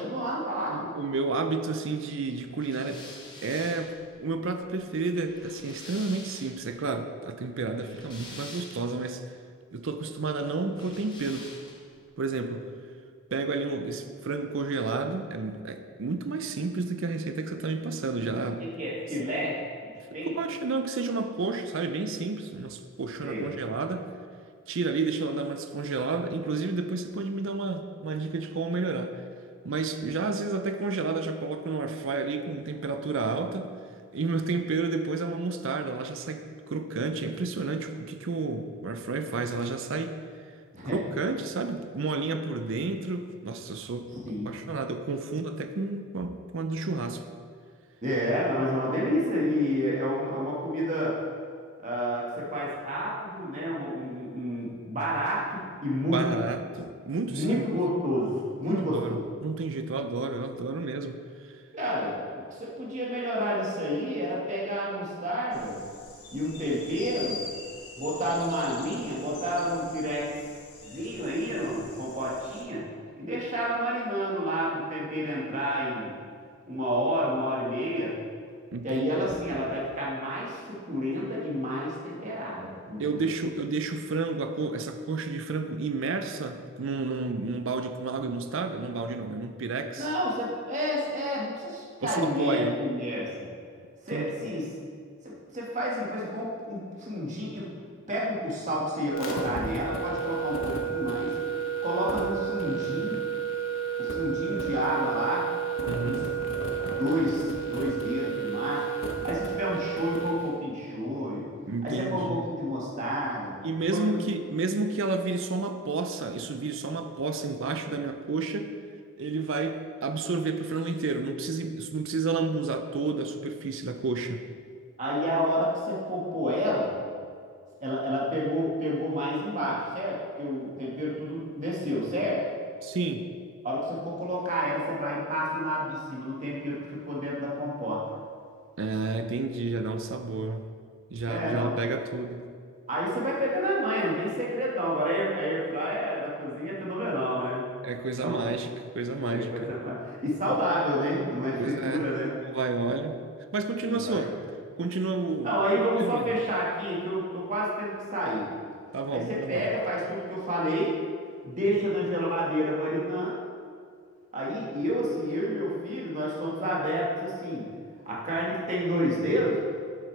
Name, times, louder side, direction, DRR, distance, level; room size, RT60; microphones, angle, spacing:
voice 1, 0.0-0.9 18.8-19.6 20.1-20.3 23.2-23.5 40.7-41.0 44.2-44.5 48.0-51.1 51.8-56.2 57.3-58.3 58.6-59.2 61.7-62.2 62.5-65.8 66.3-67.5 68.0-70.3 70.8-72.8 73.2-76.2 76.7-78.2 78.8-80.6 80.9-83.3 90.0-93.5 94.1-94.7 95.2-97.7 98.1-101.3 101.8-103.2 104.0-105.4 106.0-106.2 107.0-108.8 109.2-111.5 111.8-113.5 113.9-114.2 125.0-126.9 127.8-132.4 133.6-138.0 141.3-141.7 142.9-147.7 148.2-148.5 149.3-152.3 153.8-154.3 155.4-158.5 159.1-160.9 161.4-163.4 164.3-167.7 168.0-169.6, equal, 35° right, -5 dB, 1.6 m, -29 dB
voice 2, 0.7-3.0 3.4-9.2 9.7-11.5 12.2-12.7 13.3-18.7 20.2-24.1 24.7-29.2 29.6-33.7 34.1-40.2 40.9-44.1 44.5-47.2 56.1-57.6 58.7-61.2 78.7-79.1 83.0-90.1 92.0-92.8 94.1-94.5 105.8-106.3 111.7-112.4 113.6-118.7 119.2-124.4 132.8-133.3 138.8-140.7 141.1-142.5 147.8-149.7 151.6-152.1 152.3-153.2 153.5-154.3 154.8-155.5 156.0-156.3 158.9-159.7, right 3 dB, 60° right, 7 dB, 0.5 m, -31 dB
sound 1, 2.6-6.7 7.6-9.1 10.7-12.0, left 2 dB, 20° left, 1.0 m, -47 dB
sound 2, 65.5-72.6, left 4 dB, 85° left, 1.3 m, -44 dB
sound 3, 99.1-110.4, right 6 dB, 60° left, 1.0 m, -31 dB
8.0 x 7.5 x 3.3 m, 2.1 s
head